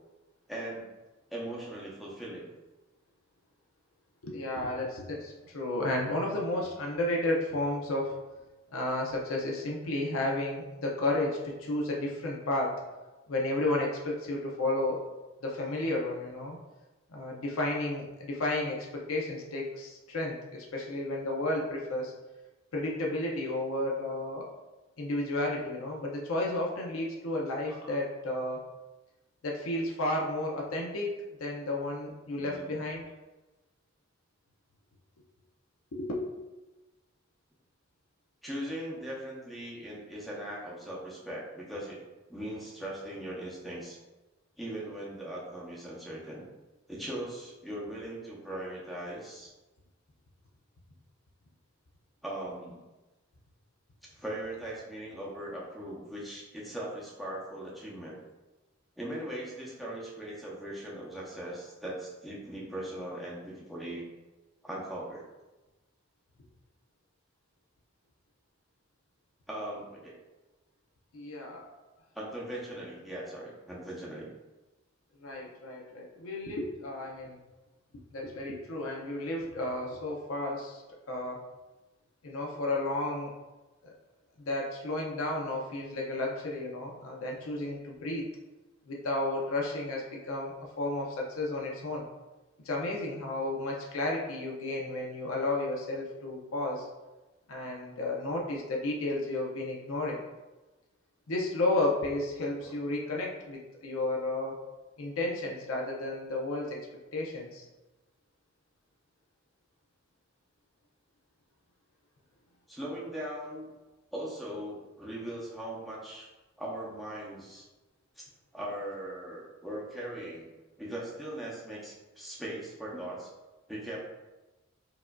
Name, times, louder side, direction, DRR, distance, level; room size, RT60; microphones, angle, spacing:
voice 1, 0.5-0.8 1.3-2.5 32.4-32.8 38.4-42.0 42.3-44.0 44.6-46.5 46.9-49.5 52.2-52.8 54.0-58.2 59.0-64.0 64.6-65.2 69.5-70.2 72.1-74.3 102.6-102.7 112.7-113.7 114.1-116.3 116.6-117.7 118.2-118.3 118.5-120.5 120.8-123.3 123.7-124.0, right 1 dB, ahead, -5 dB, 0.7 m, -39 dB
voice 2, 4.2-8.1 8.7-12.7 13.3-15.0 15.4-16.6 17.1-20.4 20.7-22.1 22.7-24.5 25.0-28.6 29.4-31.1 31.4-33.0 35.9-36.2 71.1-71.7 75.2-77.4 78.1-80.8 81.1-81.4 82.2-83.3 83.8-83.9 84.4-88.3 88.9-92.1 92.6-96.9 97.5-100.2 101.3-104.6 105.0-106.8 107.1-107.7, left 2 dB, 75° left, -1 dB, 0.5 m, -32 dB
4.6 x 2.5 x 2.2 m, 1.1 s
head